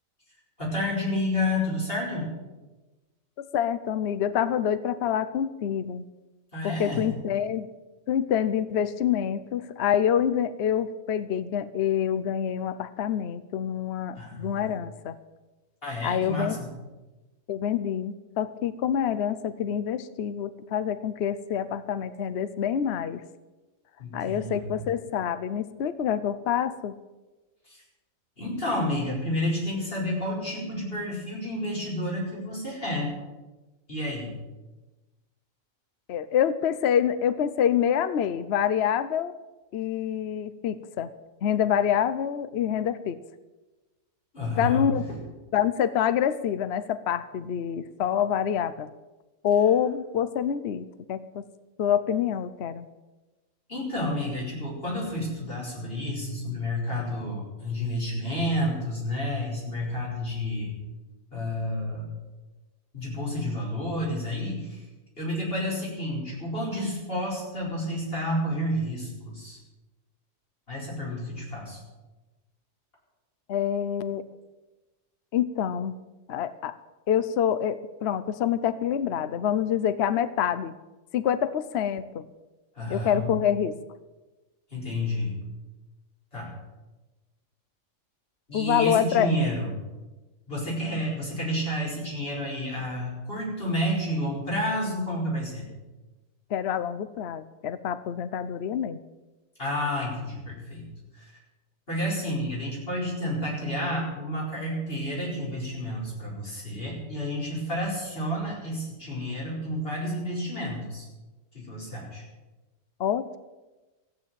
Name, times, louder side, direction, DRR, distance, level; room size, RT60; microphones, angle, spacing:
voice 1, 0.6-2.3 6.5-7.1 14.2-14.7 15.8-16.7 24.0-24.7 27.7-27.8 28.4-33.1 33.9-34.4 44.3-45.2 53.7-60.7 61.3-62.1 62.9-64.8 65.2-69.6 70.7-71.8 82.8-83.3 84.7-85.4 86.3-86.5 88.5-89.7 90.5-95.7 99.6-100.9 101.1-101.3 101.9-111.1 111.5-112.2, left 1 dB, 45° left, -3 dB, 5.3 m, -30 dB
voice 2, 3.4-6.0 6.6-7.7 8.1-15.2 16.0-16.6 17.5-23.2 24.1-26.9 36.1-39.3 39.7-41.1 41.4-43.2 44.6-45.0 45.5-48.9 49.4-51.4 51.8-52.9 73.5-74.2 75.3-75.9 76.3-76.7 77.1-80.7 81.1-82.2 82.9-83.7 88.5-89.3 96.5-99.0 113.0-113.4, left 9 dB, 60° left, 14 dB, 0.8 m, -26 dB
14.5 x 9.1 x 9.0 m, 1.1 s
omnidirectional pair, 1.4 m